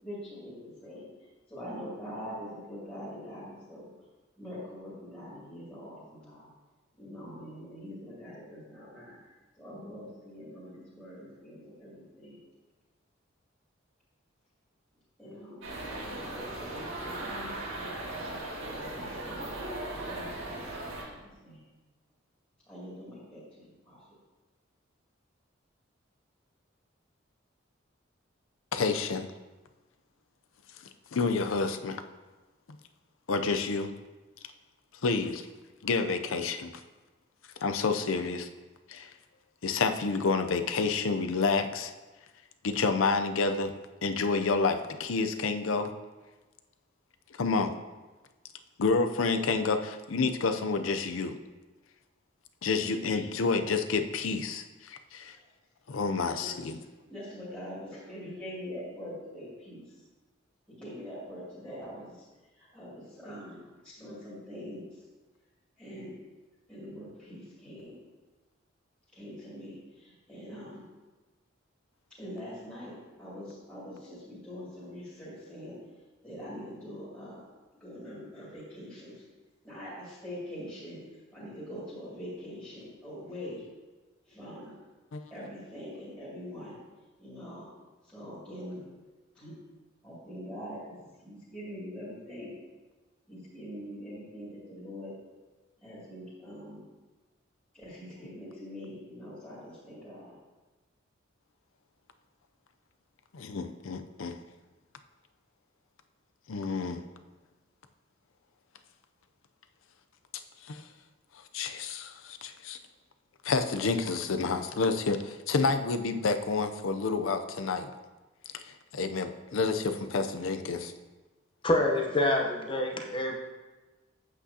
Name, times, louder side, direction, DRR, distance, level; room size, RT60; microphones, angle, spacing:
voice 1, 0.0-3.9 4.4-6.5 7.0-12.4 15.2-15.7 16.1-16.7 17.0-18.4 18.9-19.5 20.0-20.6 20.9-21.7 22.7-24.2 55.3-55.5 55.9-56.0 56.4-56.8 57.1-59.9 60.7-62.3 62.5-65.0 65.8-66.2 66.7-68.0 69.1-70.8 72.2-75.8 76.2-77.4 77.8-79.2 79.6-83.7 84.3-84.8 85.3-86.8 87.2-87.7 88.0-88.9 89.3-89.6 90.0-92.5 93.3-95.1 95.8-96.9 97.7-100.4, equal, 5° left, -11 dB, 2.5 m, -44 dB
sound 1, 15.6-21.0, right 1 dB, 75° right, 1.8 m, -38 dB
voice 2, 28.7-29.3 31.1-32.0 33.3-33.9 35.0-35.5 35.8-36.7 37.6-38.5 38.9-39.1 39.6-41.9 42.6-43.7 44.0-45.9 47.3-47.8 48.8-51.4 52.6-55.4 55.9-56.8 85.1-85.3 103.3-104.4 106.5-107.0 110.6-110.9 111.5-112.8 113.4-117.9 118.5-120.9, left 4 dB, 85° left, 8 dB, 0.5 m, -29 dB
voice 3, 121.6-123.4, left 1 dB, 25° left, 1 dB, 0.8 m, -26 dB
8.3 x 8.2 x 2.8 m, 1.2 s
head